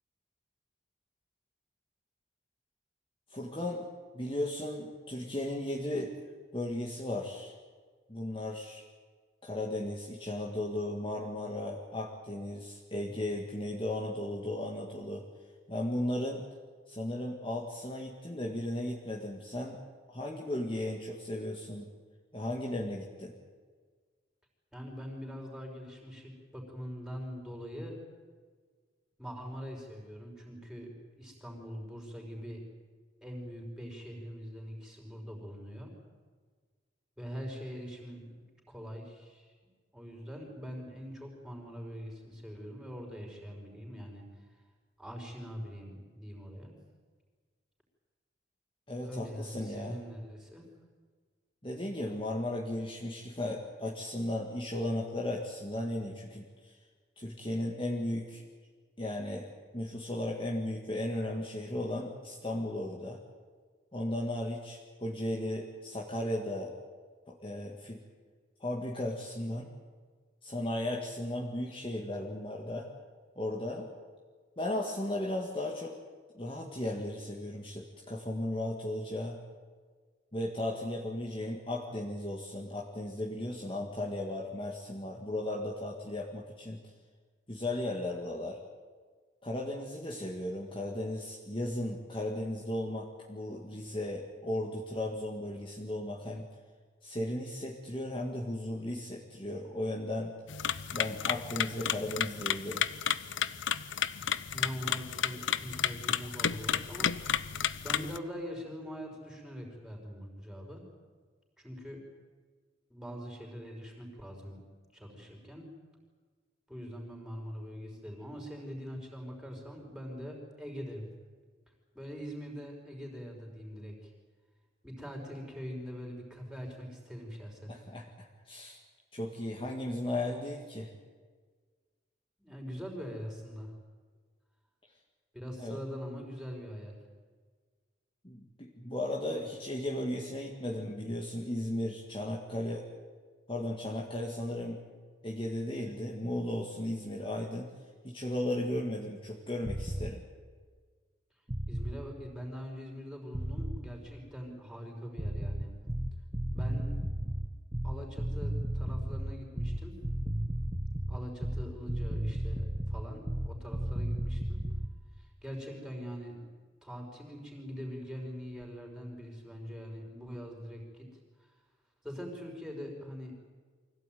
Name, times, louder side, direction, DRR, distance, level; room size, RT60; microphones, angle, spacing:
voice 1, 3.3-3.9 4.1-6.2 6.5-7.5 8.1-8.8 9.4-15.3 15.7-16.4 16.9-19.8 20.1-21.9 22.3-23.3 48.9-50.0 51.6-56.8 57.2-58.4 59.0-59.5 59.7-63.2 63.9-66.7 67.3-68.0 68.6-69.7 70.4-72.9 73.4-73.9 74.6-76.0 76.3-79.4 80.3-86.9 87.5-88.6 89.4-96.4 97.0-100.3 100.9-102.8 127.7-128.8 129.1-130.9 135.6-135.8 138.2-142.9 143.5-144.8 145.2-147.7 148.0-150.2, left 1 dB, 25° left, -2 dB, 2.0 m, -35 dB
voice 2, 24.7-28.0 29.2-30.9 31.2-32.6 33.2-35.9 37.2-44.4 45.0-46.8 49.0-50.7 104.5-107.2 107.8-110.8 111.6-112.0 112.9-114.6 114.9-115.7 116.7-121.1 121.9-124.1 124.8-127.7 132.4-133.7 135.3-137.0 151.7-155.7 156.5-157.0 157.8-159.9 161.1-164.6 165.2-166.5 166.8-171.1 171.4-171.5 172.0-173.3, equal, 5° right, -1 dB, 5.2 m, -43 dB
sound 1, 100.5-108.2, left 8 dB, 80° left, 0.8 m, -32 dB
Spy Action Scene, 149.6-150.1 151.5-152.0 153.3-153.8 155.2-164.9, right 1 dB, 20° right, 1.1 m, -33 dB
24.5 x 16.5 x 9.3 m, 1.5 s
head